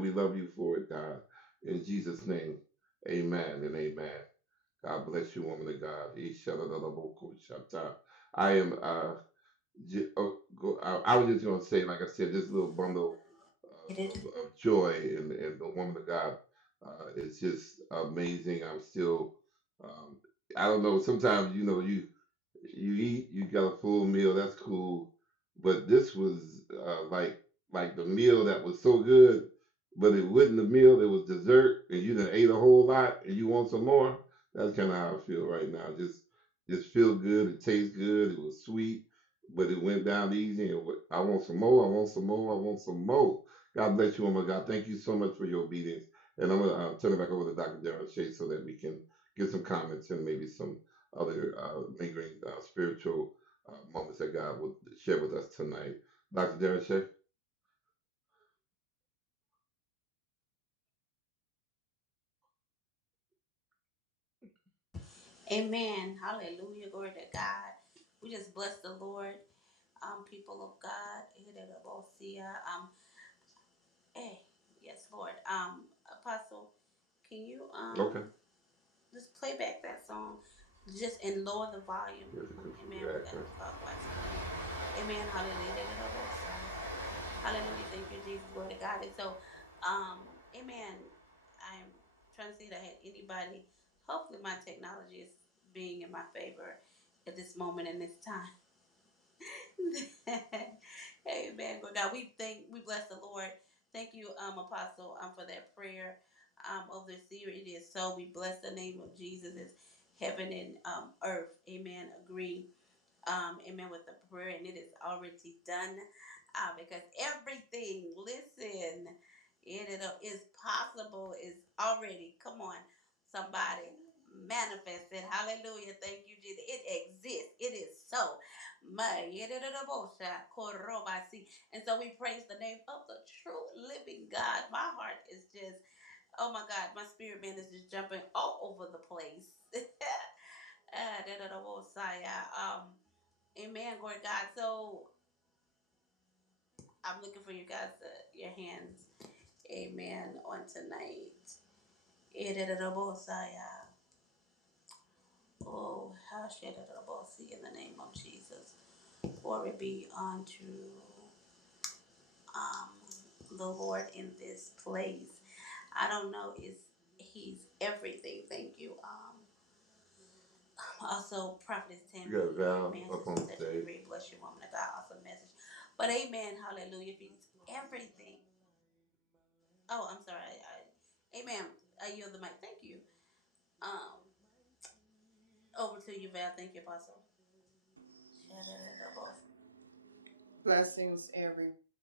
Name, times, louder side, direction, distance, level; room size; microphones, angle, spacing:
voice 1, 0.0-2.6 3.0-4.2 4.8-9.2 9.8-13.1 13.6-13.9 14.2-16.4 16.8-19.3 19.8-20.1 20.5-22.0 22.6-25.0 25.6-27.3 27.7-29.5 30.0-34.2 34.5-36.2 36.7-39.0 39.5-49.0 49.4-50.8 51.1-53.3 53.7-55.9 56.3-57.1 77.9-78.2 82.3-83.5 172.3-173.8, right 2 dB, 15° right, 0.8 m, -30 dB
voice 2, 13.9-14.2 64.9-67.7 68.2-69.4 70.0-73.3 74.1-74.4 74.8-76.7 77.3-78.3 79.1-82.4 82.8-91.1 91.6-92.0 92.3-93.6 94.0-95.3 95.6-98.5 99.4-103.5 103.9-112.6 113.2-122.8 123.3-142.9 143.6-145.0 147.0-151.6 152.3-153.9 155.6-166.7 167.2-169.5 170.1-177.4 177.7-178.4 179.9-180.8 181.3-183.0 183.8-184.2 185.7-187.2 188.3-189.4, left 1 dB, 15° left, 1.3 m, -43 dB
Train, 80.6-80.9 81.1-81.3 81.7-91.8, equal, 90° left, 1.7 m, -43 dB
voice 3, 188.0-189.3 189.8-191.7, right 3 dB, 75° right, 0.4 m, -37 dB
4.5 x 3.6 x 3.2 m
figure-of-eight pair, 90°, 0 cm